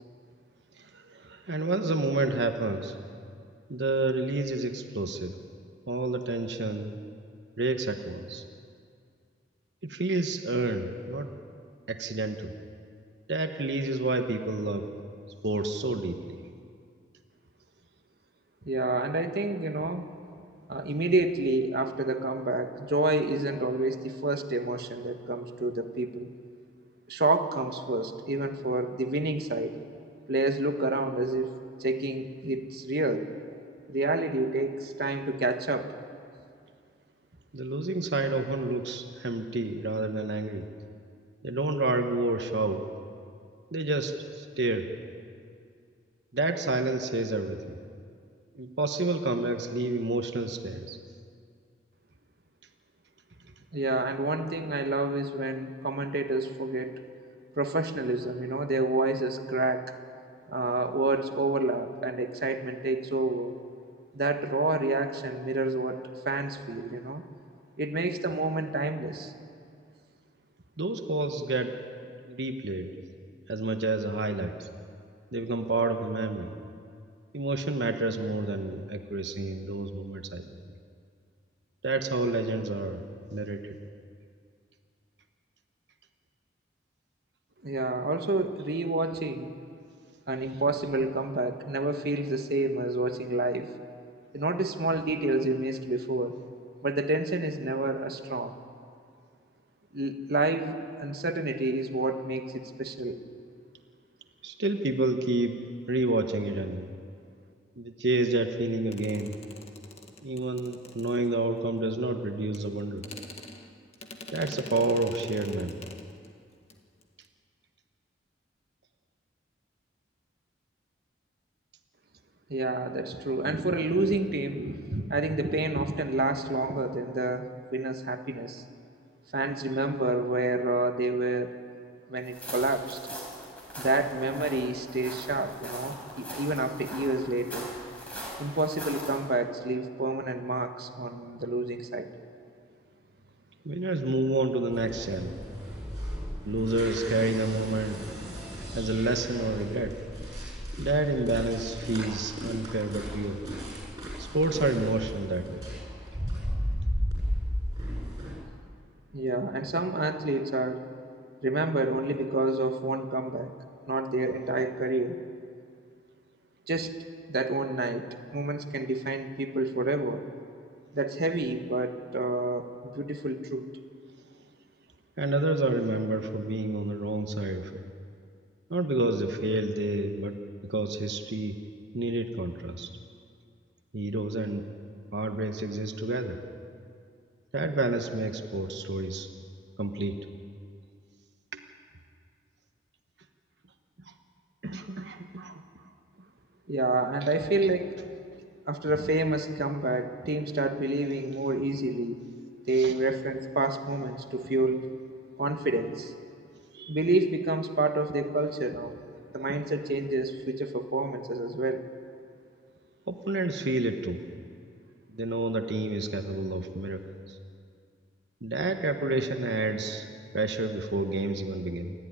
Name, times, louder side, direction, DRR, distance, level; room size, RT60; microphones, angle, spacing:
voice 1, 0.8-3.0 3.7-5.3 5.9-6.9 7.6-8.4 9.8-11.3 11.9-12.5 13.3-14.9 15.4-16.4 37.5-40.6 41.4-42.8 43.7-44.9 46.3-47.8 48.5-51.0 70.8-71.8 72.2-72.9 73.5-74.7 75.3-76.5 77.3-80.5 81.8-83.0 83.3-83.6 104.4-105.6 105.9-106.9 107.8-109.3 110.2-113.1 114.3-115.8 143.6-145.4 146.4-148.0 148.7-150.0 150.8-153.4 154.2-155.6 175.2-177.8 178.7-180.4 180.6-181.6 181.9-182.9 183.9-184.6 185.1-186.4 187.5-189.3 189.8-190.2 191.5-191.6 194.1-194.2 194.6-195.8 202.8-202.9 213.1-214.2 215.1-217.4 218.4-220.1 220.3-221.9, right 2 dB, 75° right, 6 dB, 1.2 m, -29 dB
voice 2, 18.6-20.1 20.7-26.3 27.1-29.8 30.3-31.5 31.8-33.3 33.9-35.9 53.7-56.9 57.6-59.9 60.5-63.6 64.1-67.2 67.8-69.3 87.6-89.5 90.3-93.7 94.3-96.4 96.8-98.5 99.9-103.2 122.5-128.6 129.3-131.5 132.1-133.0 133.8-137.7 138.4-142.1 159.1-160.8 161.4-163.5 163.9-165.2 166.7-167.0 167.3-170.2 170.9-173.7 196.7-198.0 198.7-202.2 202.7-204.9 205.4-206.1 206.7-209.0 209.3-211.8, right 2 dB, 60° right, 7 dB, 1.3 m, -29 dB
sound 1, 108.9-111.7 112.5-112.6 113.0-116.3 116.6-116.7 117.0-117.3, left 2 dB, 35° left, 1.8 m, -45 dB
sound 2, 132.2-139.2, equal, 5° left, 5.4 m, -41 dB
sound 3, 144.7-158.3, equal, 20° right, 7.2 m, -35 dB
28.5 x 13.0 x 9.9 m, 2.3 s
head